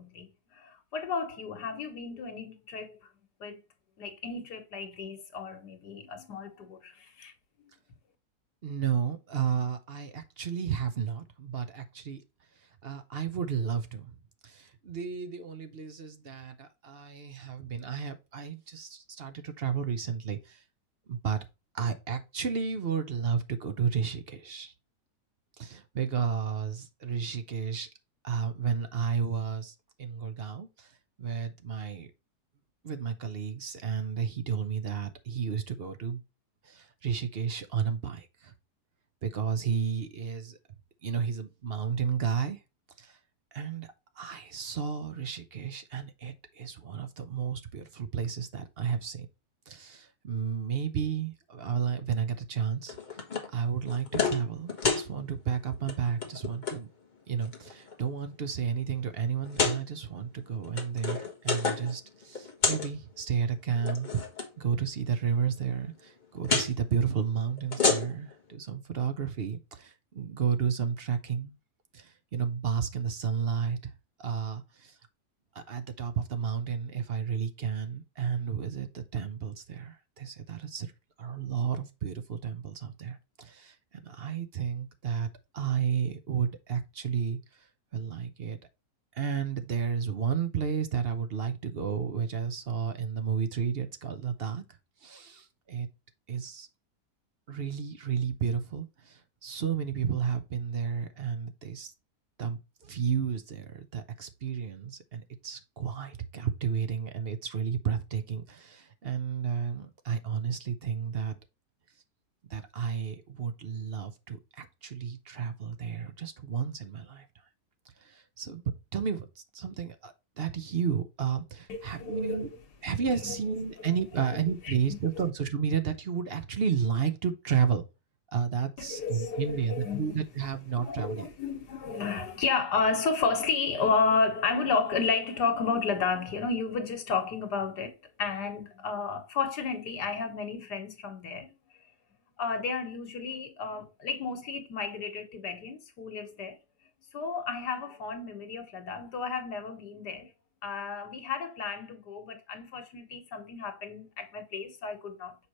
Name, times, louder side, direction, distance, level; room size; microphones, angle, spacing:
voice 1, 0.0-3.1 3.4-3.6 4.0-7.3 121.7-122.5 123.2-123.4 123.8-123.9 124.7-125.0 128.8-130.2 130.8-141.6 142.4-146.6 147.1-150.3 150.6-155.4, left 5 dB, 80° left, 1.8 m, -32 dB
voice 2, 8.6-12.2 12.8-14.1 14.4-20.6 21.1-21.5 21.7-24.7 25.6-27.9 28.2-30.9 31.2-32.1 32.8-36.2 36.6-38.5 39.2-40.6 41.0-42.6 43.0-43.2 43.5-49.3 49.7-53.0 53.5-56.9 57.3-64.2 64.6-71.6 71.9-73.9 74.2-75.0 75.5-80.9 81.2-85.3 85.5-87.7 87.9-88.6 89.1-94.6 95.0-95.9 96.3-96.7 97.5-101.9 102.4-111.4 112.5-117.3 118.0-118.6 118.9-122.5 122.8-127.8 128.3-131.3 132.2-132.3, right 7 dB, 45° right, 0.8 m, -32 dB
sound 1, 52.9-53.5 53.9-54.4 54.7-55.1 55.7-55.9 56.2-56.8 57.4-57.9 58.5-58.6 59.4-59.8 60.6-61.9 62.2-62.9 63.7-64.5 66.4-66.7 67.6-68.3, left 4 dB, 30° left, 1.3 m, -29 dB
7.1 x 4.9 x 3.0 m
omnidirectional pair, 1.7 m